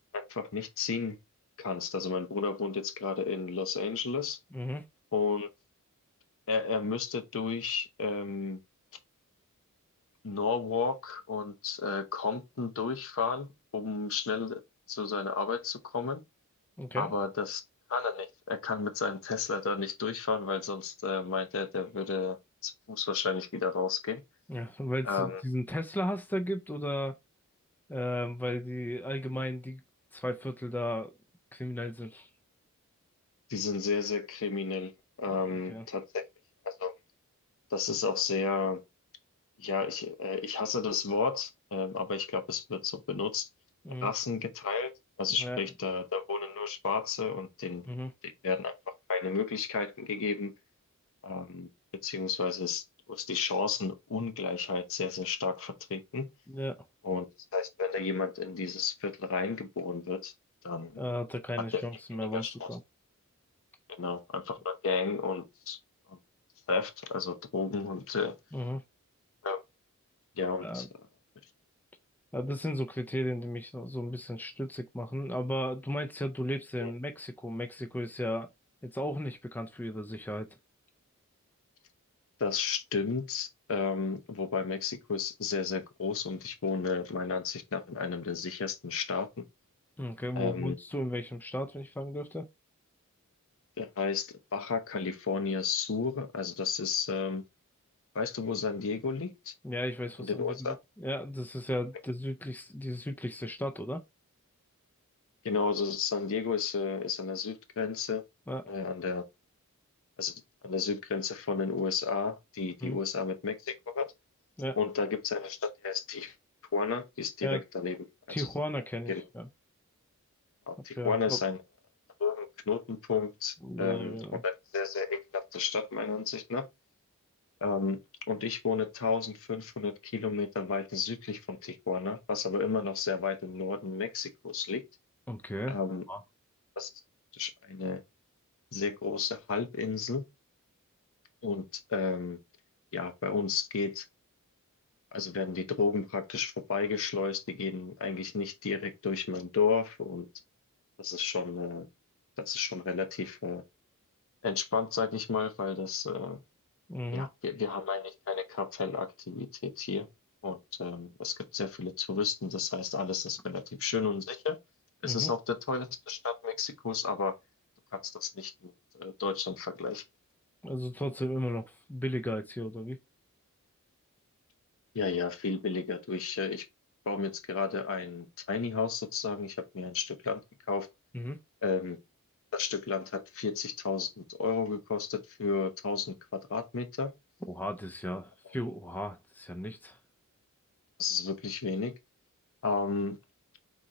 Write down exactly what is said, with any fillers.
einfach nicht ziehen kannst. Also mein Bruder wohnt jetzt gerade in Los Angeles Mhm. und er, er müsste durch ähm, Norwalk und äh, Compton durchfahren, um schnell zu seiner Arbeit zu kommen. Okay. Aber das kann er nicht. Er kann mit seinem Tesla da nicht durchfahren, weil sonst äh, meint er, der würde zu Fuß wahrscheinlich wieder rausgehen. Ja, weil es Ähm, diesen Tesla-Hass da gibt oder äh, weil die allgemein die zwei Viertel da kriminell sind. Die sind sehr, sehr kriminell, ähm, Okay. tatsächlich. Also das ist auch sehr, ja, ich, äh, ich hasse das Wort, ähm, aber ich glaube, es wird so benutzt, Mhm. rassengeteilt. Also Ja. sprich, da, da wohnen nur Schwarze und denen, Mhm. denen werden einfach keine Möglichkeiten gegeben, ähm, beziehungsweise ist, ist die Chancenungleichheit sehr, sehr stark vertreten. Ja. Und das heißt, wenn da jemand in dieses Viertel reingeboren wird, dann Er hatte keine hat er viel Chance mehr weniger Chancen. rauszukommen. Genau, einfach nur Gang und, und Theft, also Drogen und äh, Mhm. ja, ja Ja, und äh, ja, das sind so Kriterien, die mich so so ein bisschen stutzig machen. Aber du meinst ja, du lebst ja in Mexiko. Mexiko ist ja jetzt auch nicht bekannt für ihre Sicherheit. das stimmt, ähm, wobei Mexiko ist sehr, sehr groß und ich wohne meiner Ansicht nach in einem der sichersten Staaten. Okay, wo Ähm, wohnst du? In welchem Staat, wenn ich fragen dürfte? Der heißt Baja California Sur, also das ist, ähm, weißt du, wo San Diego liegt? Ja, ich weiß, In was den anliegen wird. U S A? Ja, das ist ja der südlichste, die südlichste Stadt, oder? Genau, also San Diego ist, äh, ist an der Südgrenze, Ja. äh, an der, also an der Südgrenze von den U S A, die die Mhm. U S A mit Mexiko hat. Ja. Und da gibt es eine Stadt, die heißt Tijuana, die ist Ja, direkt daneben. Also Tijuana kenne genau, ich. Ja. Okay. Tijuana ist Ob, ein Knotenpunkt ja, ähm, und genau. eine sehr, sehr ekelhafte Stadt, meiner Ansicht nach. Ähm, und ich wohne tausendfünfhundert Kilometer weiter südlich von Tijuana, was aber immer noch sehr weit im Norden Mexikos liegt. Okay. Ähm, Ah. Das ist praktisch eine sehr große Halbinsel. Und ähm, ja, bei uns geht, also werden die Drogen praktisch vorbeigeschleust, die gehen eigentlich nicht direkt durch mein Dorf und das ist schon, äh, das ist schon relativ äh, entspannt, sag ich mal, weil das, äh, Mhm. ja, wir, wir haben eigentlich keine Kartellaktivität hier und ähm, es gibt sehr viele Touristen, das heißt, alles ist relativ schön und sicher. Es ist Mhm. auch der teuerste Stadt Mexikos, aber du kannst das nicht mit äh, Deutschland vergleichen. Also trotzdem immer noch billiger als hier, oder wie? Ja, ja, viel billiger durch. äh, Ich baue mir jetzt gerade ein Tiny House sozusagen. Ich habe mir ein Stück Land gekauft. Mhm. Ähm, Das Stück Land hat vierzigtausend Euro gekostet für tausend Quadratmeter. Oha, das ist ja viel. Oha, das ist ja nichts. Das ist wirklich wenig. Ähm,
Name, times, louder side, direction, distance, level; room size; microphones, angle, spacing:
voice 1, 0.1-1.2 1.6-4.4 5.1-5.5 6.5-8.6 10.2-13.5 13.7-14.6 14.9-16.2 17.0-17.6 17.9-22.4 22.6-24.2 25.0-25.4 33.5-34.9 35.2-36.2 36.6-36.9 37.7-38.8 39.6-43.5 44.0-44.9 45.2-47.9 48.4-48.7 49.1-50.5 51.2-51.7 52.0-56.3 57.0-57.3 57.5-60.3 60.6-61.0 61.7-61.8 62.2-62.7 64.0-65.8 66.1-66.2 66.7-68.3 69.4-69.6 70.4-70.9 76.8-76.9 82.4-89.4 90.4-90.7 93.8-97.4 98.1-99.5 100.2-100.8 105.4-108.2 108.7-109.2 110.2-114.1 114.8-116.3 116.7-118.0 118.4-118.5 119.1-119.2 120.7-121.6 122.2-124.2 124.4-126.7 127.6-128.0 128.3-134.8 135.7-136.0 136.8-136.9 137.3-138.0 138.7-140.2 141.4-142.4 142.9-144.0 145.1-150.3 151.0-151.9 152.4-153.6 154.4-156.4 157.1-160.1 160.4-164.6 165.0-167.3 167.9-170.0 174.9-176.6 177.1-180.4 180.7-180.9 181.6-182.0 182.5-187.1 191.0-191.9 192.6-193.2, left 5 dB, 65° left, 0.7 m, -32 dB
voice 2, 4.5-4.9 16.8-17.1 24.5-27.2 27.9-29.8 30.1-31.1 31.5-32.3 35.3-35.8 43.8-44.1 45.4-45.6 47.9-48.1 56.5-56.8 61.0-62.8 68.5-68.8 70.6-70.9 72.3-78.5 78.8-80.5 90.0-92.5 99.6-104.0 108.5-108.6 112.8-113.0 114.6-114.8 117.4-117.6 118.3-119.5 120.9-121.4 123.6-124.4 135.3-135.8 136.1-136.2 156.9-157.3 165.0-165.3 170.6-173.0 181.1-181.4 187.5-190.0, left 1 dB, 10° left, 0.4 m, -35 dB
4.0 x 3.8 x 2.9 m
head